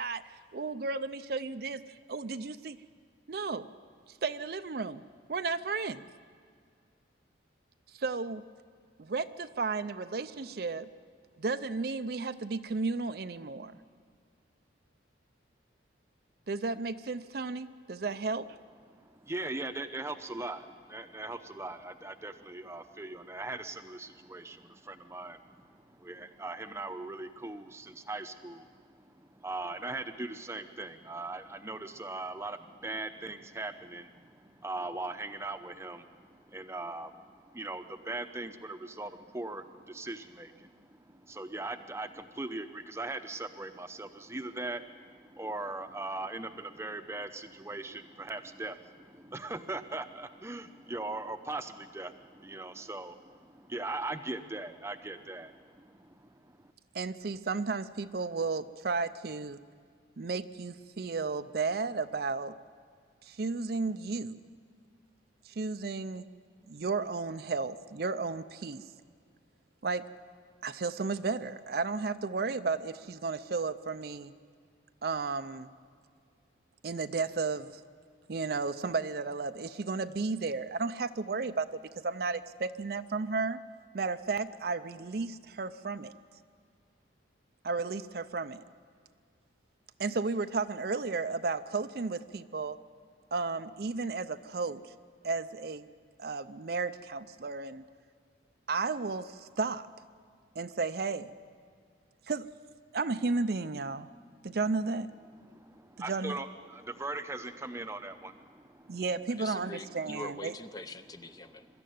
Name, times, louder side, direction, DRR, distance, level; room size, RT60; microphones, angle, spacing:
voice 1, 0.0-2.8 3.3-3.7 4.2-5.0 5.3-6.0 7.9-8.4 9.0-10.9 11.4-13.8 16.5-18.5 56.9-59.6 60.2-62.5 63.2-64.4 65.5-66.2 66.7-68.8 69.8-70.1 70.6-74.3 75.0-75.7 76.8-77.8 78.3-83.6 83.9-86.1 87.6-88.6 90.0-92.8 93.3-94.8 95.2-95.9 96.2-97.8 98.7-99.9 100.5-101.3 102.3-102.5 102.9-104.1 104.4-105.1 106.0-106.4 108.9-110.5, right 4 dB, 55° right, 11 dB, 0.5 m, -33 dB
voice 2, 19.0-56.7 105.5-109.0, right 2 dB, 15° right, 9 dB, 0.8 m, -40 dB
voice 3, 109.3-111.7, left 2 dB, 20° left, 9 dB, 0.6 m, -43 dB
23.0 x 13.5 x 9.3 m, 2.1 s
head